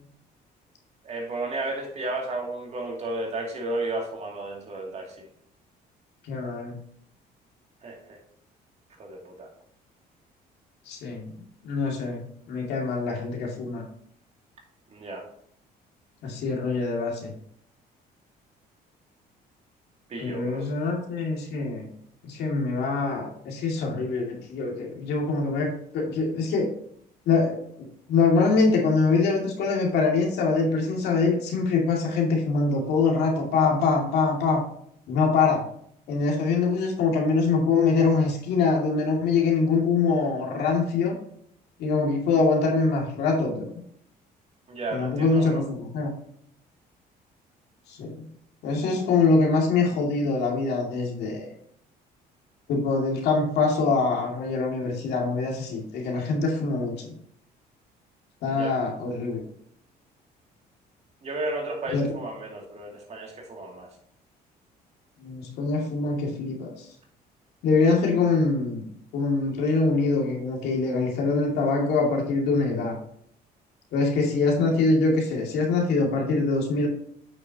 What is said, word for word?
En Polonia a veces pillabas a algún conductor de taxi, bro, y ibas fumando dentro del taxi. Qué raro. Hijo de puta. Sí, no sé, me cae mal la gente que fuma. Ya. Así el rollo de base. Pillo. Pero eso es que, es que me va... Es que es horrible, tío. Que yo como que me... Que, es que... La, normalmente cuando me voy de la autoescuela me pararía en Sabadell, pero en Sabadell siempre pasa gente fumando todo el rato, pa, pa, pa, pa. No para. En la estación de buses como que al menos me puedo meter a una esquina donde no me llegue ningún humo rancio y como que puedo aguantarme más rato. Pero... Ya, no tengo mucha concentración. Sí. Eso es como lo que más me ha jodido la vida desde tipo, del camp paso a, a la universidad, movidas así, de que la gente fuma mucho. Está yeah. horrible. Yo creo que en otros países yeah. fuman menos, pero en España es que fuman más. En España fuman que flipas. Deberían hacer con, con Reino Unido, que como que ilegalizaron el tabaco a partir de una edad. Pero es que si has nacido, yo qué sé, si has nacido a partir de dos mil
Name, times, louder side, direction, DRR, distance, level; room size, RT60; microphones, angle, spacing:
voice 1, 1.0-5.2 7.8-8.2 9.0-9.5 14.9-15.2 20.1-20.7 44.7-45.6 58.5-58.8 61.2-63.9, right 2 dB, 40° right, 0 dB, 2.3 m, -33 dB
voice 2, 6.3-6.7 10.9-11.3 11.6-12.2 12.5-13.8 16.2-17.3 20.2-21.9 22.2-26.7 27.3-34.6 35.1-35.6 36.1-41.2 41.8-43.7 44.9-46.1 47.9-48.3 48.6-51.5 52.7-57.1 58.4-59.4 61.9-62.1 65.2-66.9 67.6-68.8 69.1-73.0 73.9-76.9, left 4 dB, 75° left, 0 dB, 2.2 m, -24 dB
8.7 x 6.3 x 2.8 m, 0.67 s
cardioid pair, 110°, 17 cm